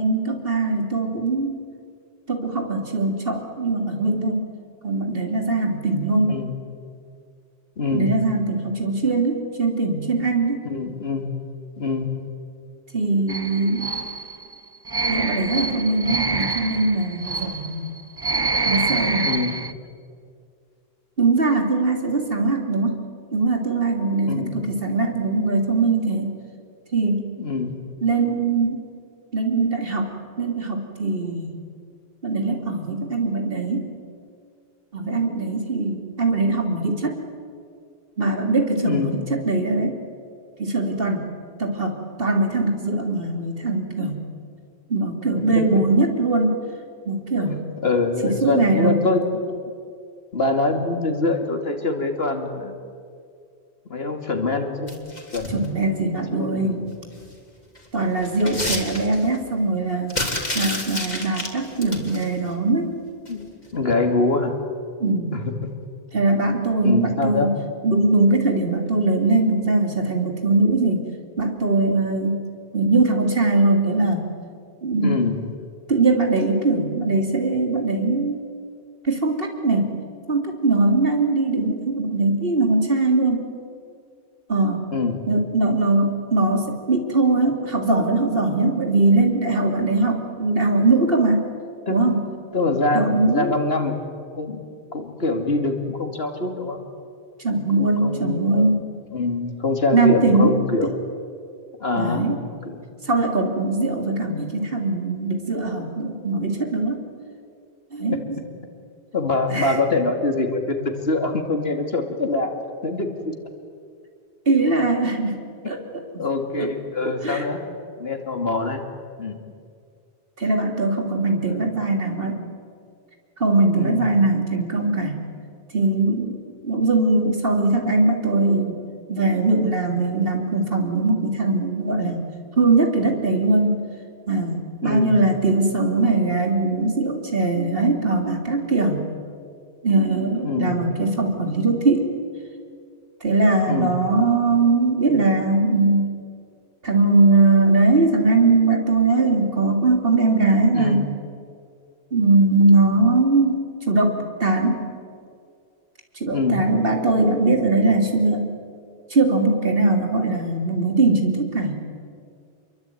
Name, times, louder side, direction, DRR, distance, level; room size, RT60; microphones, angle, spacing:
voice 1, 0.0-1.6 2.3-4.5 4.8-6.3 7.9-10.7 12.9-13.9 15.1-18.0 18.6-19.3 21.2-23.0 23.3-26.3 26.9-27.3 28.0-28.8 29.3-30.1 30.4-31.6 32.2-33.9 34.9-37.2 38.2-40.0 40.6-41.3 41.6-44.2 44.9-46.6 47.1-47.6 48.2-49.0 55.5-56.8 57.9-60.1 60.5-62.9 65.0-65.4 66.1-67.5 67.8-71.1 71.4-72.4 72.7-74.2 74.8-75.2 75.9-78.4 79.0-80.0 80.3-83.5 84.5-84.8 85.3-91.4 91.9-92.2 92.9-93.6 97.4-98.9 99.9-100.5 100.8-100.9 102.0-102.4 103.0-107.0 107.9-108.4 109.5-109.8 114.5-115.4 115.7-115.8 116.1-116.2 116.6-116.7 117.2-117.5 120.4-122.4 123.4-125.2 125.7-128.8 129.1-132.3 132.6-133.8 134.3-139.1 139.8-142.1 143.2-146.2 146.8-151.1 152.1-154.8 156.2-158.5 159.1-161.8, right 3 dB, 60° right, 3 dB, 3.5 m, -21 dB
voice 2, 6.3-6.6 7.8-8.1 10.6-11.3 11.8-12.1 19.2-19.6 24.2-24.6 27.4-27.8 38.8-39.3 45.4-45.7 47.4-49.5 50.3-52.8 53.9-55.0 55.3-55.6 56.3-56.7 63.3-64.6 65.3-65.7 66.8-67.5 75.0-75.5 84.9-85.3 91.9-92.1 92.5-94.7 94.9-96.8 97.8-98.7 99.1-100.9 101.8-102.9 109.1-113.3 116.2-117.7 118.0-118.8 119.2-119.4 121.5-121.6 123.7-124.1 134.8-135.2 140.4-140.8 143.7-144.0 150.7-151.0 156.3-156.6, left 3 dB, 70° left, 5 dB, 2.9 m, -24 dB
sound 1, 13.3-19.7, right 3 dB, 25° right, 1.0 m, -26 dB
sound 2, 54.9-55.7 57.2-57.4 57.8-59.4 60.1-62.3 63.3-63.4 63.8-63.9, left 1 dB, 40° left, 3.6 m, -29 dB
28.0 x 22.5 x 9.4 m, 2.3 s
omnidirectional pair, 1.1 m